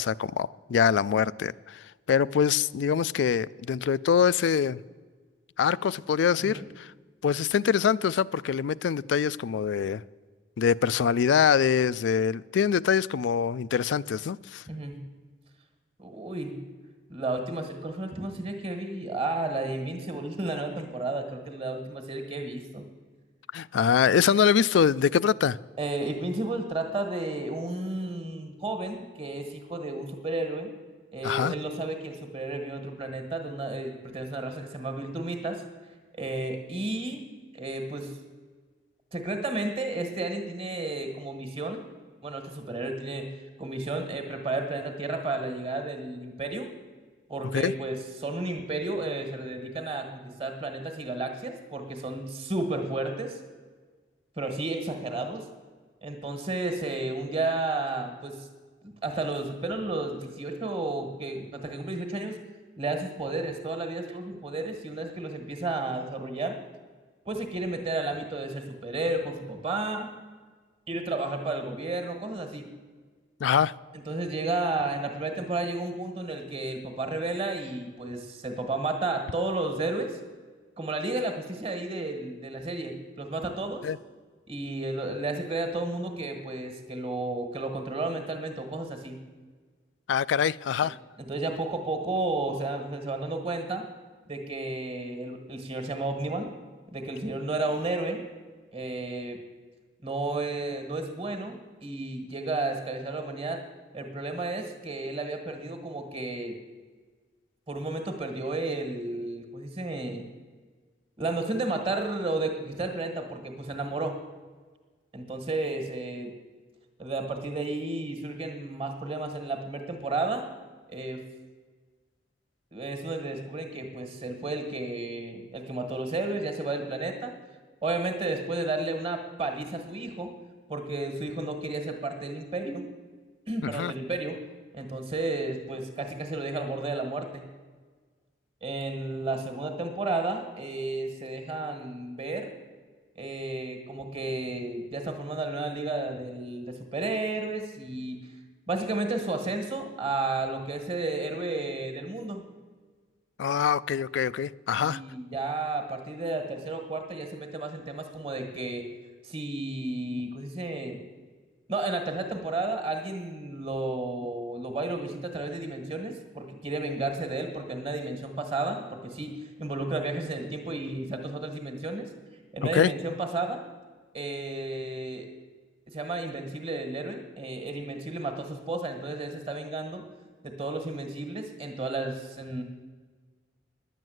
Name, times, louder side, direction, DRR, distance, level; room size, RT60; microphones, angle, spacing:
voice 1, 0.0-4.8 5.6-6.9 7.2-10.0 10.6-14.6 23.5-25.6 31.2-31.5 47.5-47.7 73.4-73.7 83.8-84.0 90.1-91.0 133.6-133.9 153.4-155.0 172.7-172.9, left 7 dB, 80° left, 20 dB, 0.3 m, -24 dB
voice 2, 14.7-15.0 16.0-16.6 17.1-22.8 25.8-30.7 31.1-35.6 36.1-37.2 37.5-38.2 39.1-41.8 42.2-43.3 43.6-46.7 47.3-53.4 54.4-55.5 56.0-58.5 58.8-62.4 62.8-66.6 67.2-70.1 70.9-72.7 74.1-80.2 80.8-83.9 84.5-89.2 90.8-90.9 91.2-93.8 94.3-96.5 96.9-98.2 98.7-99.4 100.0-101.6 101.8-103.6 103.9-106.6 107.7-110.2 111.2-114.2 115.1-116.3 117.0-120.4 120.9-121.2 122.7-127.3 127.8-130.3 130.7-132.8 133.5-134.4 134.7-137.4 138.6-142.5 143.1-148.2 148.7-152.4 154.7-158.9 159.2-161.0 161.7-172.1 172.5-173.6 174.1-175.3 175.9-180.0 180.4-182.6, right 2 dB, 30° right, 5 dB, 1.4 m, -32 dB
10.5 x 9.2 x 7.8 m, 1.4 s
head